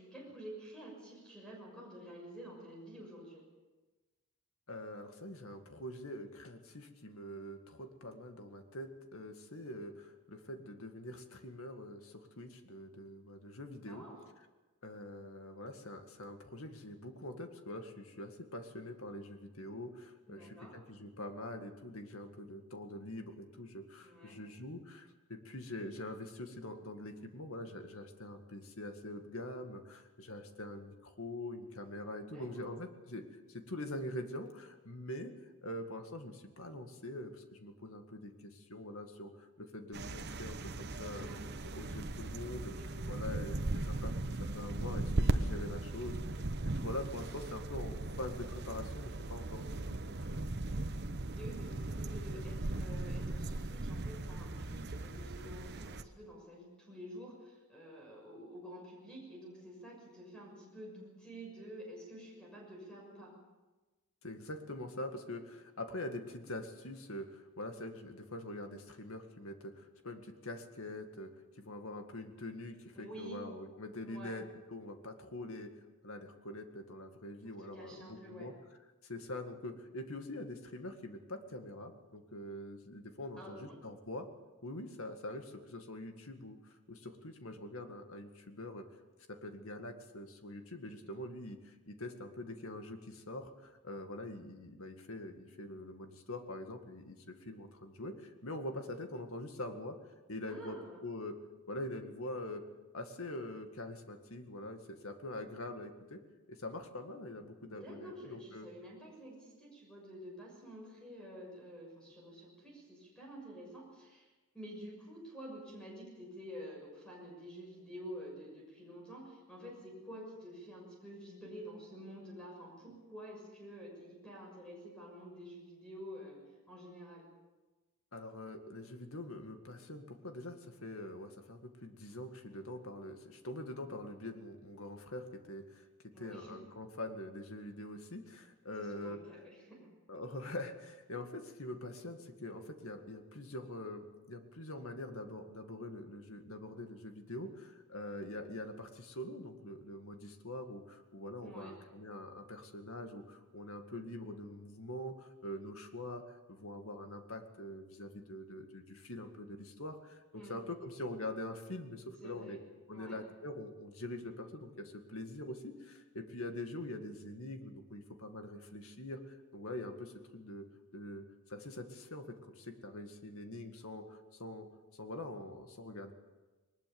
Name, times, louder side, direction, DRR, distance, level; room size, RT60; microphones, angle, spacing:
voice 1, 0.0-3.4 13.9-14.2 20.3-20.7 24.0-24.4 32.2-32.7 41.2-41.4 42.7-43.0 51.3-63.4 72.9-73.5 74.1-74.4 77.4-78.5 83.4-83.8 100.5-101.0 107.7-114.3 114.5-127.3 136.1-136.6 138.8-139.9 151.4-151.7 160.4-160.6 162.2-162.6 162.9-163.2, equal, 5° left, -2 dB, 6.5 m, -49 dB
voice 2, 4.7-14.0 14.8-35.3 35.6-41.3 41.7-42.8 43.1-50.5 64.2-74.4 74.7-75.7 76.0-78.5 79.0-84.3 84.6-88.9 89.3-100.0 100.3-100.8 101.0-101.4 101.7-102.6 102.9-106.2 106.5-108.7 128.1-139.2 140.1-162.6 162.9-170.7 170.9-174.7 175.0-176.1, left 1 dB, 70° left, 6 dB, 2.0 m, -44 dB
Inside parked car traffic & rain, 39.9-56.0, right 2 dB, 50° right, 1.0 m, -38 dB
21.0 x 20.0 x 7.1 m, 1.2 s
head